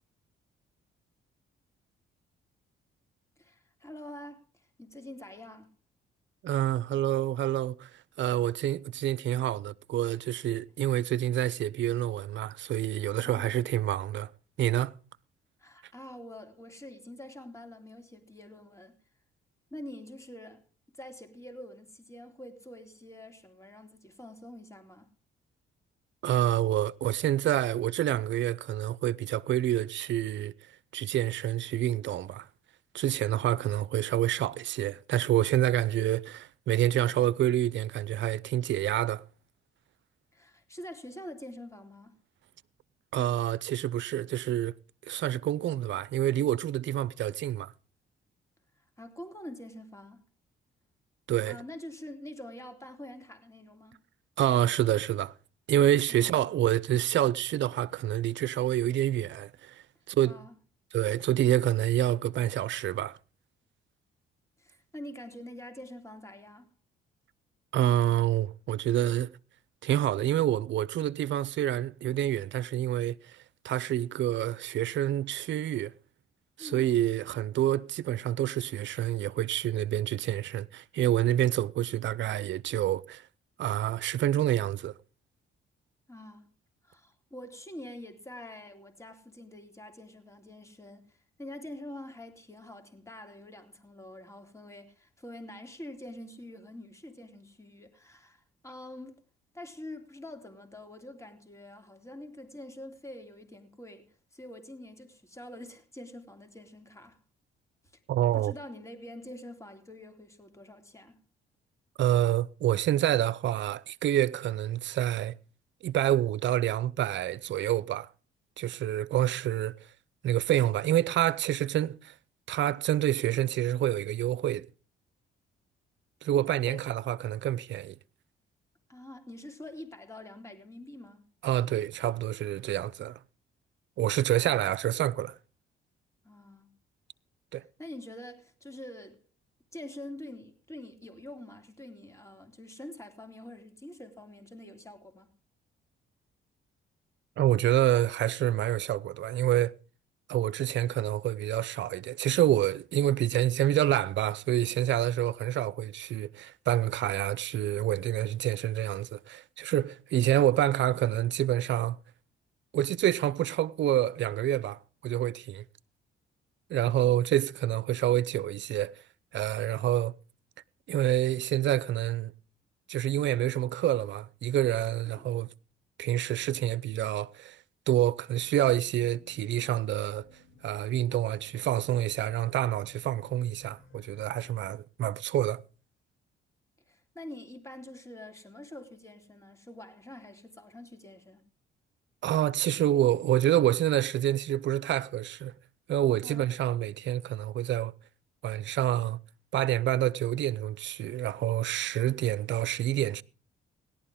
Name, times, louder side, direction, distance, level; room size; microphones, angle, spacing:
voice 1, 3.4-5.7 10.0-10.1 13.2-13.7 15.6-18.9 19.7-20.6 21.0-25.1 40.3-42.2 49.0-50.2 51.5-54.0 56.1-56.4 60.2-60.5 64.6-66.7 76.6-76.9 86.1-86.5 86.8-99.2 99.5-107.2 108.3-111.2 126.7-126.8 128.9-131.3 136.2-136.7 137.8-139.2 139.7-145.3 186.9-191.4 196.2-196.5, left 1 dB, 15° left, 2.8 m, -46 dB
voice 2, 6.4-7.9 8.2-14.3 14.6-14.9 26.2-30.5 30.9-32.5 32.9-39.2 43.1-44.7 45.1-47.7 51.3-51.6 54.4-55.3 55.7-60.4 60.9-63.2 67.7-69.3 69.8-75.9 76.6-83.2 83.6-84.9 108.1-108.5 112.0-115.3 115.8-118.1 118.6-119.7 120.2-122.1 122.5-124.7 126.2-128.0 131.4-133.2 134.0-135.3 137.5-137.6 147.4-149.7 150.3-162.0 162.7-165.6 166.7-168.9 169.3-170.1 170.9-172.3 172.9-175.5 176.0-177.6 177.9-180.3 180.6-185.6 192.2-195.5 195.9-197.9 198.4-199.2 199.5-203.2, right 12 dB, 65° right, 0.7 m, -27 dB
Race car auto racing / Alarm, 178.3-184.5, left 4 dB, 85° left, 2.8 m, -59 dB
17.5 x 12.0 x 3.6 m
cardioid pair, 90°, 20 cm